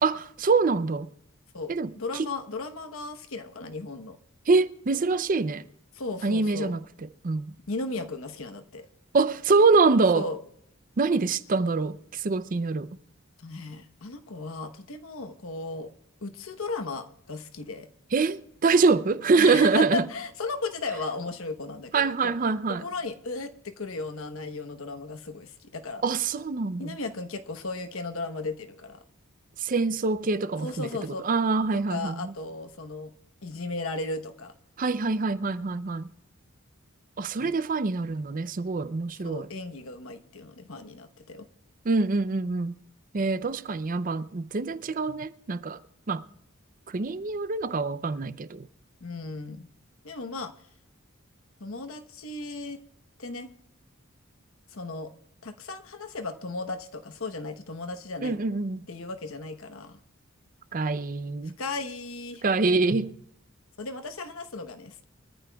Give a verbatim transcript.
あ、そうなんだ。え、でも、そうドラき、マドラマが好きなのかな、日本の。え、珍しいね。そうアニメじゃそうそなくて。うん。う、二宮君が好きなんだって。あ、そうなんだ。そう何で知ったんだろう。すごい気になるわ。とね、あの子はとてもこう、うつドラマが好きで、え、大丈夫？その子自体は面白い子なんだけど、はいはいこはいはい。う心にうえってくるような内容のドラマがすごい好きだから。あ、そうなんだ。二宮君結構そういう系のドラマ出てるから。戦争系とかもそうそう含めてってこと？そうそう。ああー、はいはいはいとか、あはい。とそのいじめられるとか、はいはいはいはいはいはい。あ、それでファンになるんだね。すごい面白い。そう演技がうまいっていうのでファンになってたよ。うんうんうんうん。えー、確かにやっぱ全然違うね。なんか、まあ、国によるのかはわかんないけど。うん。でもまあ友達ってね、そのたくさん話せば友達とかそうじゃないと友達じゃうんないっうんうん。ていうわけじゃないから。深い。深い。深い。そうでも私は話すのがね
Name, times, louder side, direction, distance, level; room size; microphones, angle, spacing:
voice 1, 0.0-1.1 1.7-2.2 4.5-5.6 6.2-6.8 7.2-7.6 9.1-10.3 11.0-13.0 18.1-20.1 21.9-22.8 26.0-27.0 29.6-30.9 31.2-32.3 34.8-36.1 37.2-39.5 41.8-42.8 43.1-45.8 46.1-46.2 46.9-48.7 58.2-58.8 60.7-61.6 62.4-63.1, right 4 dB, 40° right, 0.5 m, -25 dB
voice 2, 1.5-4.2 5.9-6.7 7.7-8.9 10.1-10.4 13.4-15.9 16.2-17.9 19.4-22.3 22.7-26.0 26.8-29.0 30.6-31.2 31.7-33.1 33.4-34.5 37.4-37.5 39.2-41.5 49.0-49.7 50.0-50.5 51.6-52.8 53.2-53.5 54.7-55.1 55.4-58.4 58.9-60.0 61.6-62.4 63.8-65.0, left 3 dB, 70° left, 1.0 m, -35 dB
24.5 x 14.0 x 2.3 m
head